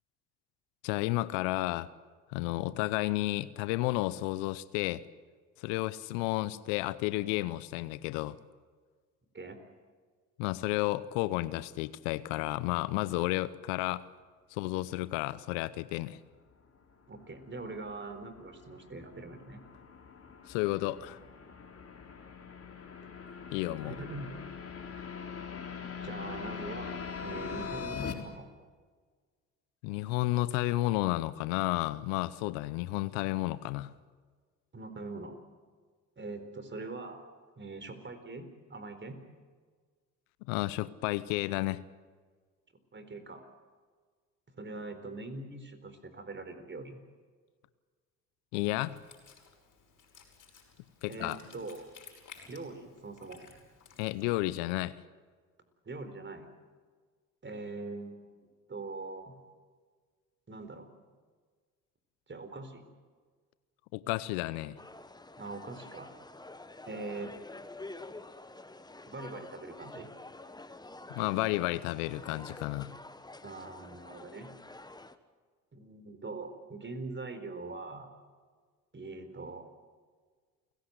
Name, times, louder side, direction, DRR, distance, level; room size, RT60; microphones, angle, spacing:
voice 1, 0.8-1.9 2.3-5.0 5.6-8.4 10.4-14.1 14.5-16.2 20.5-21.2 23.5-24.0 29.8-33.9 40.5-41.8 48.5-49.0 51.0-51.4 54.0-54.9 63.9-64.8 71.1-72.9, left 18 dB, 75° left, 18 dB, 0.8 m, -32 dB
sound 1, 16.6-28.1, left 6 dB, 40° left, 3.8 m, -42 dB
voice 2, 17.1-19.6 23.0-23.2 23.7-24.3 26.0-28.5 34.7-35.4 36.2-37.3 37.6-39.2 42.9-43.4 44.6-47.0 51.1-51.9 52.5-53.4 55.9-56.5 57.4-58.4 58.7-59.4 60.5-60.9 62.3-62.9 65.4-66.1 66.9-67.3 69.1-70.1 73.4-74.5 75.7-78.1 78.9-79.7, right 3 dB, 30° right, 8 dB, 4.2 m, -42 dB
Wind instrument woodwind instrument, 48.9-54.3, left 6 dB, 55° left, 6.0 m, -56 dB
sound 2, 64.8-75.2, left 2 dB, 10° left, 1.5 m, -48 dB
29.0 x 17.0 x 8.1 m, 1.5 s
hypercardioid pair, 55°, 38 cm